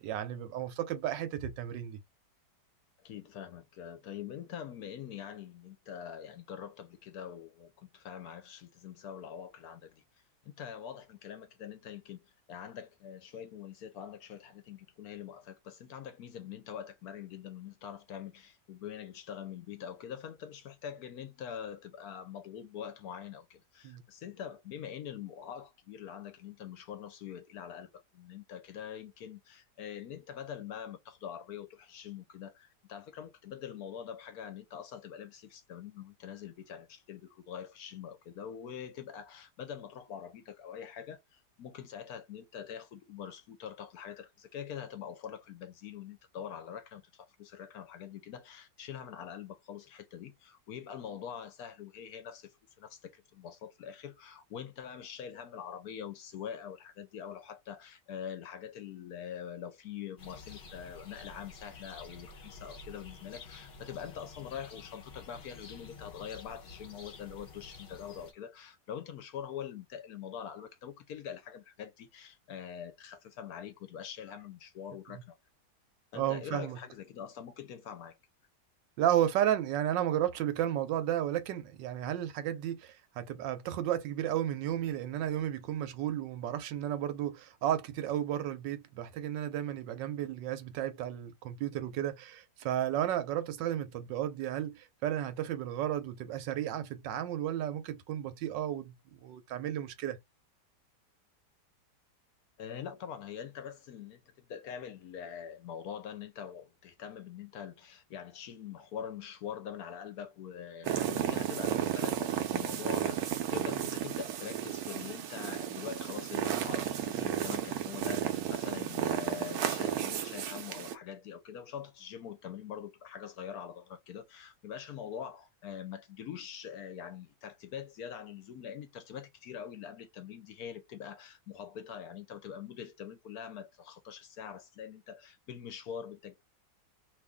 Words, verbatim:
يعني بابقى مفتقد بقى حتّة التمرين دي. أكيد فاهمك. طيب أنت بما إن يعني أنت يعني جرّبت قبل كده وكنت فعلًا ما عرفتش تلتزم بسبب العوائق اللي عندك دي، أنت واضح من كلامك كده إن أنت يمكن عندك آآ شوية مميزات وعندك شوية حاجات يمكن تكون هي اللي موقّفاك، بس أنت عندك ميزة بإن أنت وقتك مرن جدًا وإن أنت تعرف تعمل وبما إنّك بتشتغل من البيت أو كده، فأنت مش محتاج إن أنت تبقى مضغوط بوقت معيّن أو كده. إمم. بس أنت بما إن العائق الكبير اللي عندك إن أنت المشوار نفسه بيبقى تقيل على قلبك وإن أنت كده يمكن آآ إن أنت بدل ما ما بتاخد العربية وتروح الgym وكده، أنت على فكرة ممكن تبدّل الموضوع ده بحاجة إن أنت أصلًا تبقى لابس لبس التمرين من وأنت نازل البيت، يعني مش تلبس وتغيّر في الgym أو كده، وتبقى بدل ما تروح بعربيتك أو أي حاجة، ممكن ساعتها إن أنت تاخد Uber scooter تاخد الحاجات الرخيصة، كده، كده هتبقى أوفر لك في البنزين وإن أنت تدوّر على ركنة وتدفع فلوس الركنة والحاجات دي وكده، تشيلها من على قلبك خالص الحتّة دي، ويبقى الموضوع سهل وهي، هي نفس الفلوس ونفس تكلفة المواصلات في الآخر، وأنت بقى مش شايل هَم العربية والسواقة والحاجات دي، أو لو حتى آآ الحاجات ال لو في وسيلة نقل عام سهلة أو رخيصة أو كده بالنسبة لك، فتبقى أنت أصلًا رايح وشنطتك بقى فيها الهدوم اللي أنت هتغيّر بعد الgym هو ده اللي هو الدُش اللي أنت هتاخده أو كده، لو أنت المشوار هو اللي متقِّل الموضوع على قلبك، أنت ممكن تلجأ لحاجة من الحاجات دي آآ تخففها من عليك وما تبقاش شايل هَم المشوار إمم. والركنة والحاجات دي. فأنت آه إيه رأيك في حاجة فاهمك. زي كده أصلًا ممكن تنفع معاك؟ لأ هو فعلًا يعني أنا ما جرّبتش قبل كده الموضوع ده، ولكن يعني هل الحاجات دي هتبقى بتاخد وقت كبير أوي من يومي؟ لإن أنا يومي بيكون مشغول وما باعرفش إن أنا برضه أقعد كتير أوي برّه البيت، باحتاج إن أنا دايمًا يبقى جنبي الجهاز بتاعي بتاع الكمبيوتر وكده، فلو أنا جرّبت أستخدم التطبيقات دي هل فعلًا هتفي بالغرض وتبقى سريعة في التعامل والّا ممكن تكون بطيئة وت وتعمل لي مشكلة؟ آآ لأ طبعًا، هي أنت بس إن أنت تبدأ تعمل آه، الموضوع ده إن أنت تهتم بإن أنت ال يعني تشيل حوار المشوار ده من على قلبك، ودي هتبقى بالنسبة لك الموضوع تقدر إن أنت تبدأ تركّز في إن أنت دلوقتي خلاص العائق الكبير زمان كان هو ده مثلًا الأكل اللي أنت شايل هَمّه أو الحاجات دي أو كده، وشنطة الgym والتمرين برضه بتبقى حاجة صغيرة على ضهرك كده، ما يبقاش الموضوع آآ ما تدّيلوش آآ يعني ترتيبات زيادة عن اللزوم، لإن الترتيبات الكتيرة أوي اللي قبل التمرين دي هي اللي بتبقى مهبطة، يعني أنت بتبقى مدة التمرين كلها ما تتخطاش الساعة، بس تلاقي إن أنت بالمشوار بالتج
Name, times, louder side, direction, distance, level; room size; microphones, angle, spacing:
voice 1, 0.0-2.0 23.8-24.0 75.1-75.2 76.1-76.8 79.0-98.9 99.2-100.2, right 11 dB, 90° right, 1.3 m, -33 dB
voice 2, 3.0-10.0 10.4-75.4 76.1-78.2 102.6-136.4, left 8 dB, 70° left, 1.0 m, -44 dB
sound 1, 60.2-68.3, left 4 dB, 45° left, 0.7 m, -50 dB
sound 2, 110.8-121.0, right 10 dB, 70° right, 1.0 m, -33 dB
2.9 x 2.5 x 3.4 m
omnidirectional pair, 1.9 m